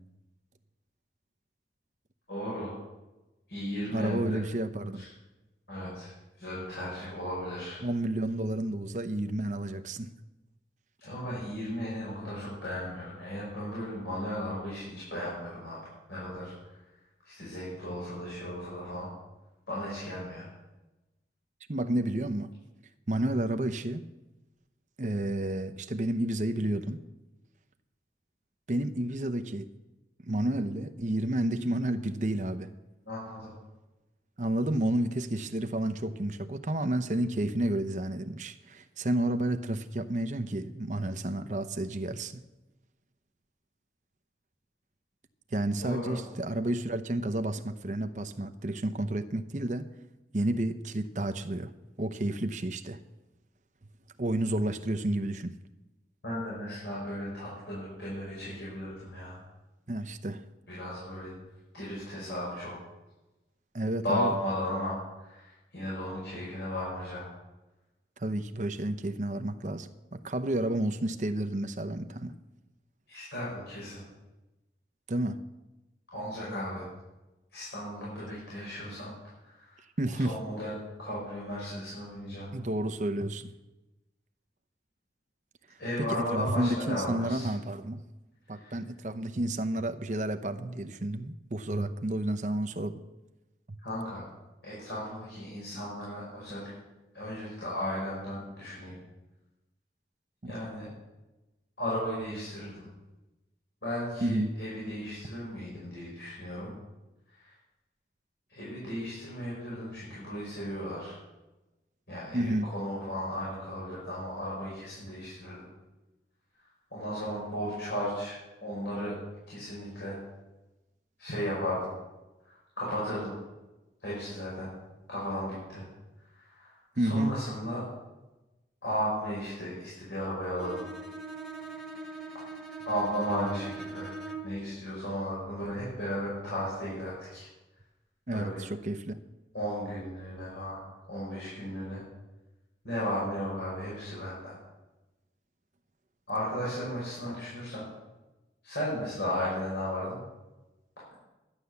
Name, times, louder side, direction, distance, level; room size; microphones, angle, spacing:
voice 1, 2.3-2.7 3.5-4.4 4.9-5.1 5.7-6.1 6.4-7.8 11.0-15.8 16.1-16.5 17.2-19.1 19.7-20.5 33.1-33.5 45.8-46.1 56.2-59.4 60.7-61.3 61.7-62.7 64.0-64.9 65.2-67.2 73.1-74.0 76.1-76.8 77.5-79.1 79.4-79.8 80.1-80.7 81.0-82.5 85.8-87.5 88.5-88.7 93.8-94.2 94.6-96.7 97.1-99.0 100.4-100.8 101.8-102.8 103.8-106.7 107.4-107.5 108.5-111.2 112.1-115.6 116.9-119.1 119.5-120.2 121.2-121.9 122.8-123.3 124.0-124.7 125.1-125.8 126.4-127.8 128.8-130.8 132.9-134.1 134.4-137.5 138.3-138.6 139.5-142.0 142.8-144.6 146.3-147.8 148.6-150.2, equal, 80° left, 5.9 m, -35 dB
voice 2, 3.9-5.0 7.8-10.1 21.7-22.5 23.1-24.1 25.0-27.0 28.7-29.7 30.2-32.7 34.4-42.4 45.5-49.9 50.3-51.7 52.0-53.0 54.2-55.5 59.9-60.5 63.7-64.3 68.2-72.3 75.1-75.4 80.0-80.4 82.5-83.5 86.0-86.1 86.3-88.0 88.5-93.0 100.4-100.5 104.2-104.5 112.3-112.7 127.0-127.4 138.3-139.2, right 1 dB, 45° right, 0.7 m, -31 dB
Bowed string instrument, 130.6-134.7, right 3 dB, 5° left, 1.6 m, -41 dB
11.5 x 10.5 x 6.9 m
head